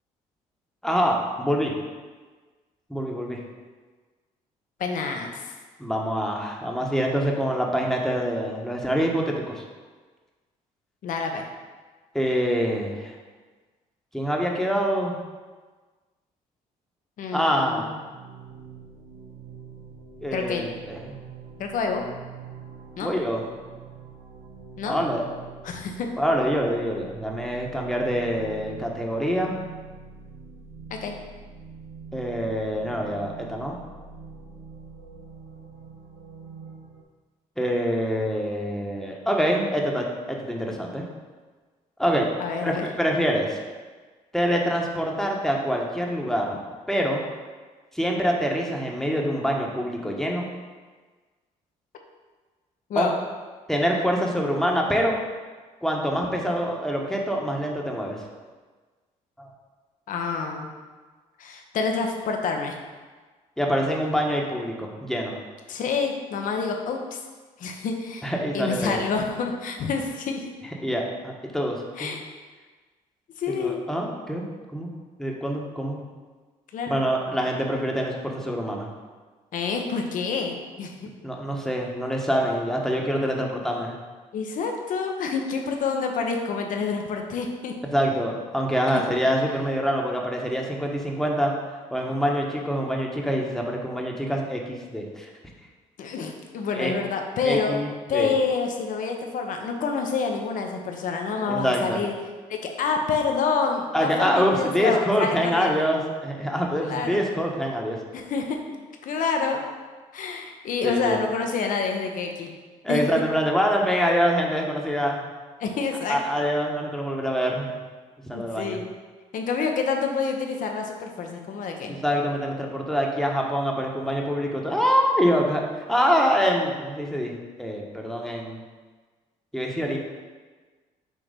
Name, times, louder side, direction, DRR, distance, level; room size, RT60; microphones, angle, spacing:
voice 1, 0.8-1.7 2.9-3.4 5.8-9.6 12.1-13.1 14.1-15.2 17.3-17.9 20.2-21.2 23.0-23.4 24.8-25.3 26.2-29.5 32.1-33.8 37.6-41.1 42.0-42.3 42.6-43.6 44.3-46.6 46.9-47.2 47.9-50.5 53.0-53.1 53.7-55.2 55.8-58.2 59.4-59.5 63.6-65.4 68.2-69.0 70.8-72.1 73.5-74.5 74.7-74.9 75.2-76.0 76.9-78.9 81.2-83.9 87.8-91.5 91.9-95.2 96.7-96.9 97.4-98.3 101.5-102.0 103.9-108.0 110.8-111.2 112.8-115.2 116.1-117.7 118.3-118.8 121.9-127.3 127.6-128.6 129.5-130.0, equal, 5° left, -1 dB, 1.1 m, -25 dB
voice 2, 4.8-5.5 11.0-11.5 17.2-18.0 20.3-20.6 21.6-22.0 23.0-23.1 24.8-25.0 25.6-26.1 30.9-31.1 42.4-42.8 52.9-53.1 60.1-60.7 61.4-62.8 65.7-67.2 67.6-70.5 72.0-72.2 73.4-73.8 76.7-77.0 79.5-81.1 84.3-87.7 88.9-89.0 96.0-97.8 98.1-102.1 102.5-105.9 106.8-107.2 108.1-108.6 109.0-109.6 110.1-112.5 112.9-113.0 115.6-116.5 118.3-118.8 119.3-122.0, left 5 dB, 65° left, 3 dB, 0.9 m, -28 dB
sound 1, 18.1-37.0, right 5 dB, 85° right, 0.7 m, -44 dB
6.3 x 2.9 x 5.1 m, 1.4 s
supercardioid pair, 70°, 15 cm